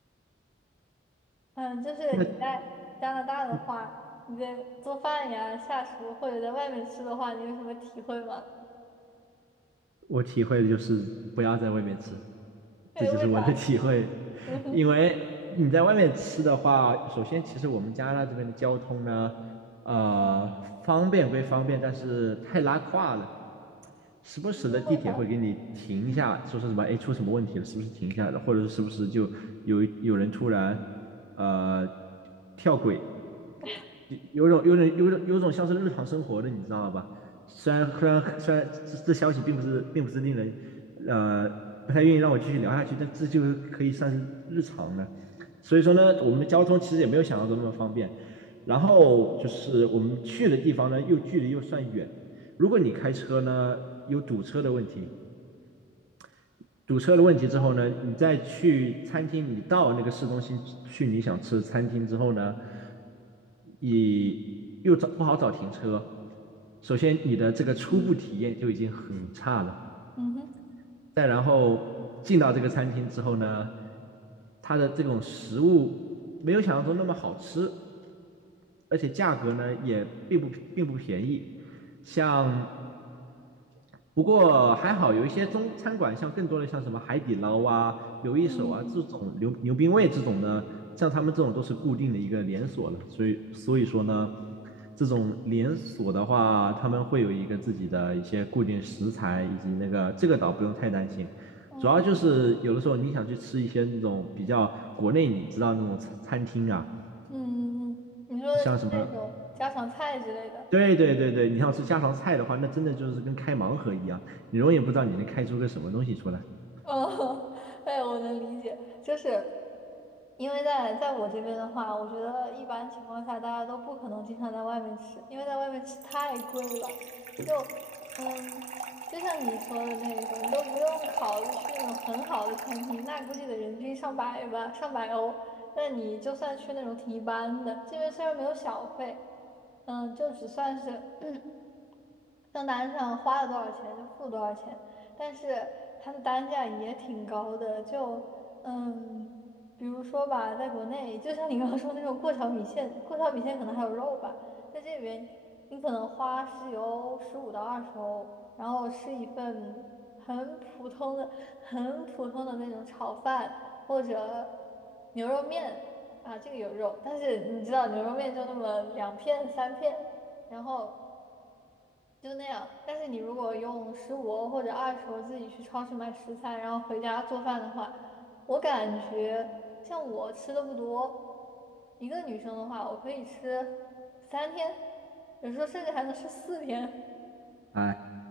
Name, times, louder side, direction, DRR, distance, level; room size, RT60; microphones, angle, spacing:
voice 1, 1.6-2.6 3.0-3.9 4.3-8.5 12.9-13.5 14.5-14.8 24.6-25.3 26.1-26.2 33.6-33.9 67.9-68.2 70.2-70.5 88.4-89.1 101.7-102.2 107.3-108.0 108.3-109.3 109.6-110.7 116.8-119.5 120.4-125.0 125.3-127.0 127.5-127.7 128.2-128.6 129.1-135.4 135.8-139.2 139.9-141.4 142.5-144.8 145.2-145.7 146.0-148.2 148.6-149.3 149.8-154.4 154.7-155.3 155.7-158.3 158.6-159.9 160.3-163.6 163.9-164.5 165.1-165.8 166.2-170.1 170.5-170.9 172.2-178.0 178.5-179.5 179.9-181.2 182.0-183.7 184.3-184.8 185.4-187.0, equal, 5° left, 4 dB, 1.1 m, -34 dB
voice 2, 10.1-11.1 11.4-12.2 13.0-15.2 15.5-19.3 19.9-23.3 24.2-30.8 31.4-31.9 32.6-33.0 34.1-37.0 37.5-40.5 41.0-41.5 41.9-45.1 45.6-52.1 52.6-53.8 54.1-55.1 56.9-62.9 63.8-64.4 64.8-66.0 66.8-69.7 71.2-71.9 72.2-73.7 74.6-75.9 76.4-77.7 78.9-81.4 82.1-82.7 84.2-88.0 88.2-90.7 91.0-94.4 95.0-101.5 101.8-106.8 108.7-109.1 110.7-116.4 127.4-127.5 187.7-187.9, right 4 dB, 85° right, 10 dB, 0.6 m, -25 dB
Trickle dribble / Fill (with liquid), 126.0-133.4, right 4 dB, 40° right, 0.7 m, -37 dB
27.0 x 22.5 x 7.8 m, 2.6 s
head